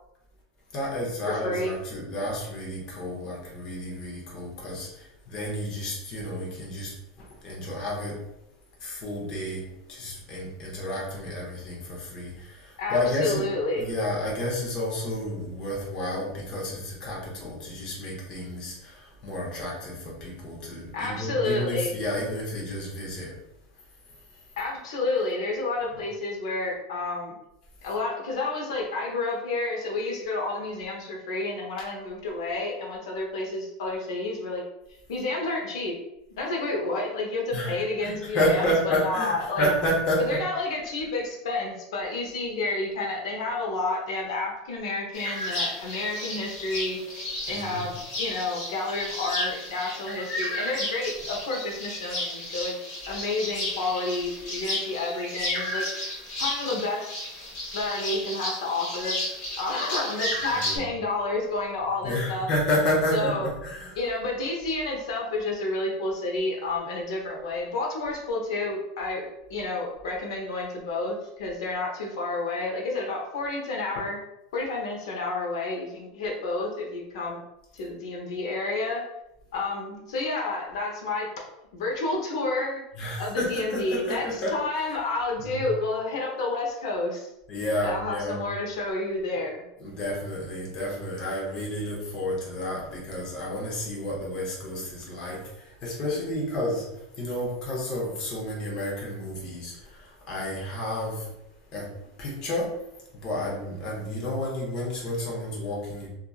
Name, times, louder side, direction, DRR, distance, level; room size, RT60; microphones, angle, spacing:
voice 1, 0.7-8.2 8.8-13.5 13.7-23.3 37.5-37.7 38.0-40.4 47.5-47.8 60.6-60.8 62.0-63.9 83.0-84.5 85.4-85.6 87.5-88.4 89.8-96.9 97.2-101.3 101.7-101.9 102.2-102.7 103.1-106.1, left 1 dB, 30° left, -3 dB, 0.8 m, -30 dB
voice 2, 1.2-1.8 12.8-13.8 20.9-21.9 24.6-27.4 27.8-34.6 35.1-35.9 36.4-39.7 40.2-47.0 47.5-52.7 53.1-56.1 56.4-57.2 57.7-59.2 59.6-62.5 63.1-63.5 64.0-74.2 74.5-77.4 77.7-79.0 79.5-81.3 81.7-82.8 83.2-87.3 87.8-89.6, left 2 dB, 85° left, -1 dB, 0.7 m, -30 dB
sound 1, 45.1-60.8, left 1 dB, 45° left, 1.4 m, -33 dB
2.9 x 2.4 x 2.4 m, 0.88 s
supercardioid pair, 160°, 3 cm